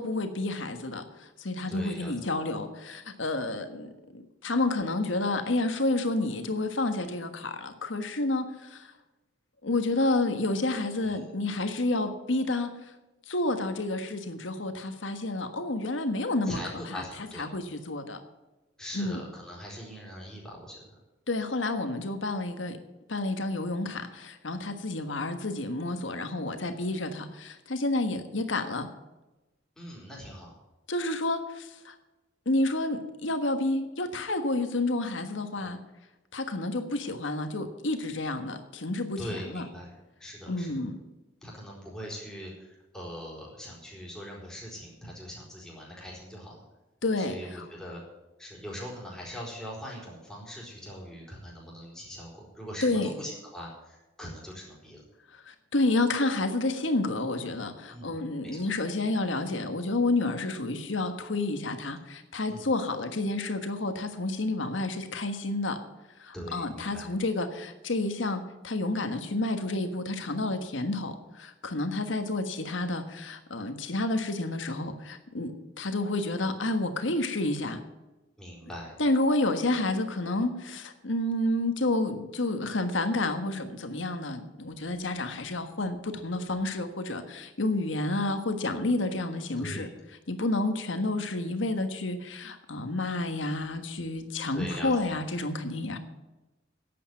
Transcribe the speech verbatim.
不会逼孩子的，所以他就会跟你对呀，交流。呃，他们可能觉得，哎呀，说一说你就会放下这个坎儿了。可是呢，我觉得有些孩子，你还是要逼他做到这个事情之后，他发现了，哦，原来没有那么才可怕，会发现，对，他才会去做的。是的，嗯。可能还是因人而异吧，我觉得。对，后来我们就办了一个办了一张游泳卡，然后他自己玩儿，自己摸索，然后我再逼着他，他现在也也敢了。嗯，那挺好。就是说，你说要不要逼？要太过于尊重孩子的话，他可能就不喜欢了，就一直这样的，停滞不对，前了。明白，是的，是的。嗯。他可能不会去，呃，想去做任何事情，他就想自己玩得开心就好了。所对。以我觉得是有时候可能还是要需要换一种方式去教育，看看能不能起效果。如果什么都不对。行的话，可能就只能逼了。对，要看孩子的性格，我觉得。嗯，嗯，没错。你首先要了解，我觉得我女儿是属于需要推一下她，她做嗯。好了这件事儿之后，她从心里往外是开心的。对，嗯，她明白。从这个这一项她勇敢地去迈出这一步，她尝到了甜头，可能她在做其他的呃，其他的事情的时候，嗯，她就会觉得，哎，我可以试一下。明白。但如果有些孩子可能，嗯，就就很反感或什么怎么样的，我觉得家长还是要换不同的方式，或者用语言啊，或奖励的这样的形式。对。你不能全都是一味地去，呃，骂呀，去强对，然后迫呀，这种肯定也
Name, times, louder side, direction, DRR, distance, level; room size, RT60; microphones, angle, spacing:
voice 1, 0.0-8.9 9.6-12.9 13.3-16.6 16.9-17.0 17.4-18.2 18.9-19.2 21.3-22.8 23.1-28.9 30.9-31.9 32.4-35.8 36.3-39.7 40.5-40.9 47.0-47.6 52.8-53.1 55.3-65.8 66.2-77.8 79.0-89.9 90.3-96.0, left 2 dB, 85° left, 7 dB, 1.5 m, -30 dB
voice 2, 1.7-2.1 11.0-11.1 16.5-17.5 18.8-21.0 29.8-30.5 35.5-35.8 39.2-40.7 41.4-46.6 47.2-48.0 48.4-55.0 57.9-58.6 62.5-62.7 66.3-67.1 78.4-78.9 89.6-89.9 94.5-94.9, equal, 5° left, -4 dB, 4.3 m, -41 dB
10.5 x 8.4 x 9.4 m, 1.1 s
head